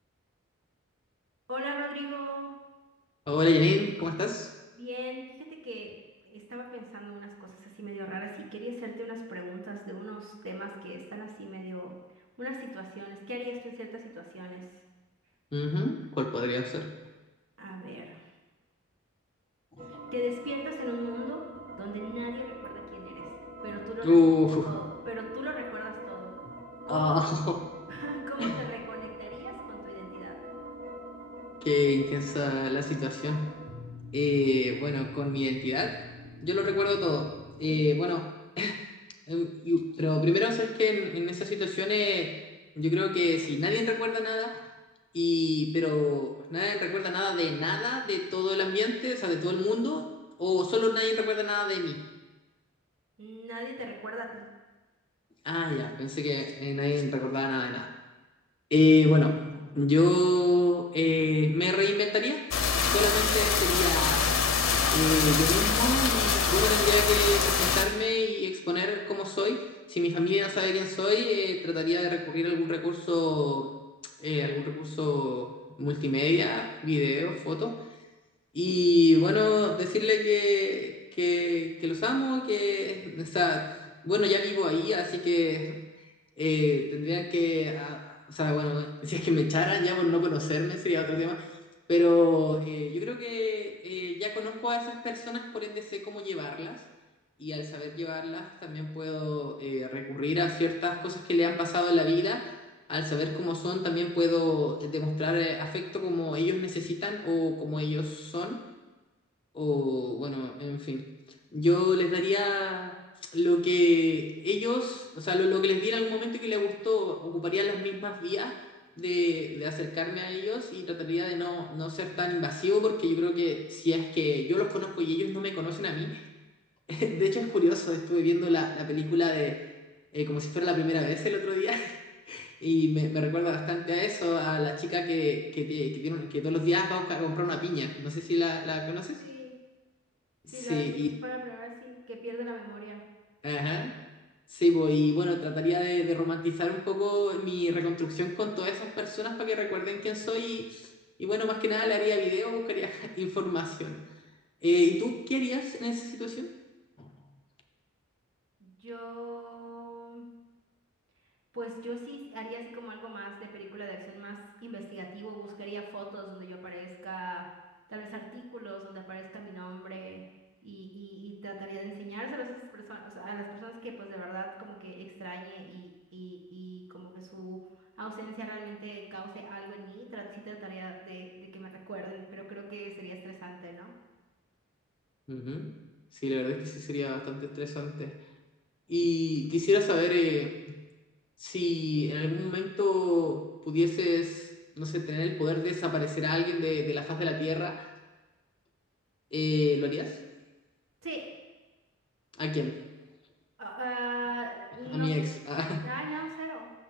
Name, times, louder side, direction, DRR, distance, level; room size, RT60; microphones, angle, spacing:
voice 1, 1.5-2.5 4.8-6.0 6.2-12.0 12.4-14.6 17.6-18.3 19.9-23.3 23.6-24.1 24.7-26.3 26.9-27.2 27.9-30.4 37.7-37.8 53.2-54.5 139.2-139.6 140.5-143.0 158.6-160.3 161.5-167.5 167.9-170.2 170.6-177.6 178.0-183.9 201.0-201.3 203.6-205.1 205.8-206.7, right 1 dB, 75° right, 2 dB, 1.1 m, -39 dB
voice 2, 3.3-4.5 15.5-16.9 19.8-19.9 24.0-24.7 26.9-27.6 28.4-28.6 31.6-33.4 34.1-35.9 36.4-37.3 37.6-38.2 38.6-38.8 39.3-42.3 42.8-44.6 45.1-50.0 50.4-52.0 55.4-57.9 58.7-62.4 62.9-64.3 64.9-69.6 69.9-73.7 74.2-75.5 75.8-77.8 78.5-80.9 81.2-83.6 84.0-85.8 86.4-91.5 91.9-96.8 97.4-102.5 102.9-108.6 109.5-111.1 111.5-113.0 113.3-118.5 119.0-126.2 126.9-129.5 130.1-132.0 132.3-139.2 140.6-141.1 143.4-143.9 144.5-150.9 151.2-154.0 154.6-156.5 185.3-185.7 186.2-188.1 188.9-190.8 191.4-193.4 193.7-194.5 194.8-197.9 199.3-200.2 202.4-202.8 204.9-205.9, left 2 dB, 25° left, 5 dB, 0.5 m, -28 dB
sound 1, 19.8-37.8, equal, 45° right, 0.9 m, -44 dB
sound 2, 62.5-67.8, left 5 dB, 75° left, 0.5 m, -25 dB
7.3 x 6.4 x 3.8 m, 1.2 s
head